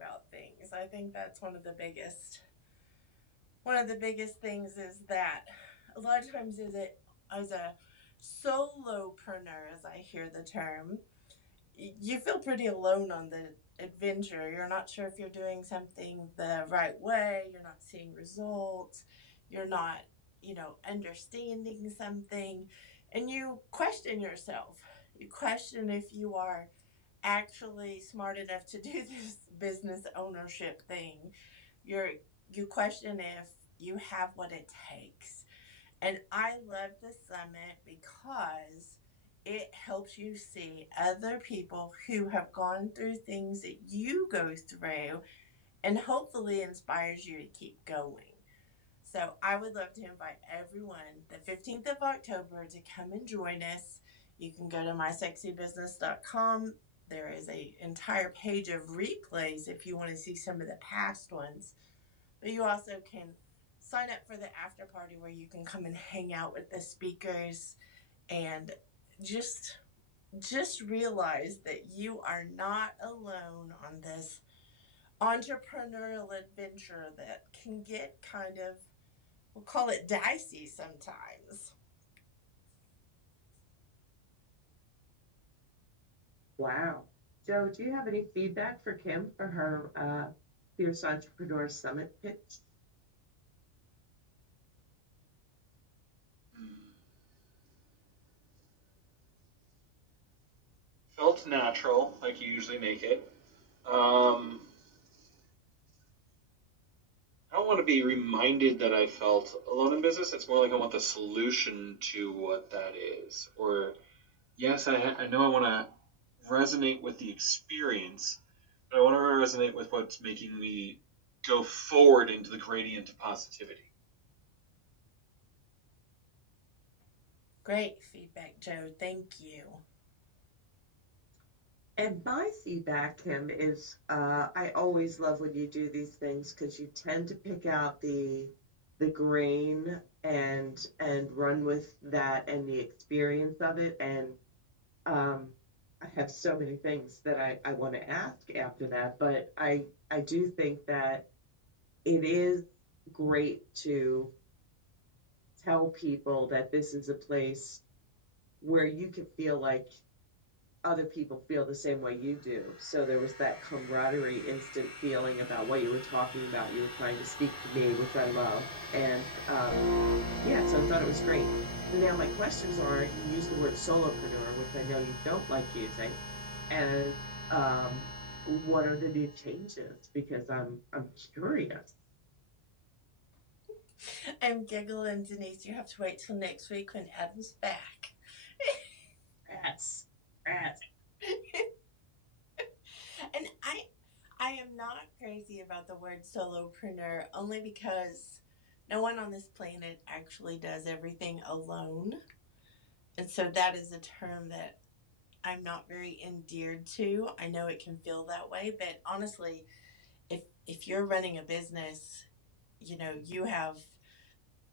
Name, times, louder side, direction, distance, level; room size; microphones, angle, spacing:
voice 1, 0.0-2.5 3.7-6.9 7.3-11.0 11.8-13.5 13.8-20.0 20.4-26.7 27.2-32.1 32.5-33.4 33.8-38.8 39.5-45.5 45.8-48.2 49.1-53.8 54.1-56.7 57.1-61.6 62.4-63.3 63.9-68.0 68.3-68.8 69.2-69.8 70.3-74.4 75.2-78.8 79.7-81.7 127.6-129.8 184.0-189.1 191.2-191.6 192.6-193.8 194.4-198.3 198.9-202.2 203.2-204.7 205.4-210.4 210.7-212.3 212.8-214.3, left 5 dB, 65° left, 0.9 m, -38 dB
voice 2, 86.6-87.0 87.5-90.3 90.8-92.3 132.0-138.5 139.0-142.8 143.1-144.3 145.1-145.5 146.0-151.2 152.0-152.6 153.2-154.3 155.6-157.8 158.6-160.0 160.8-169.9 170.4-171.5 171.9-176.1 176.7-177.1 177.5-178.1 178.5-179.9 180.1-181.8 189.5-190.0 190.4-190.7, left 1 dB, 20° right, 0.3 m, -32 dB
voice 3, 96.5-96.9 101.2-103.3 103.8-104.6 107.5-113.9 114.6-115.9 116.4-118.4 118.9-120.9 121.4-123.5, right 6 dB, 65° right, 1.0 m, -29 dB
sound 1, 162.2-179.8, left 1 dB, 30° left, 0.6 m, -43 dB
sound 2, 169.7-174.7, left 1 dB, 85° right, 1.4 m, -33 dB
3.2 x 2.1 x 2.6 m
omnidirectional pair, 1.3 m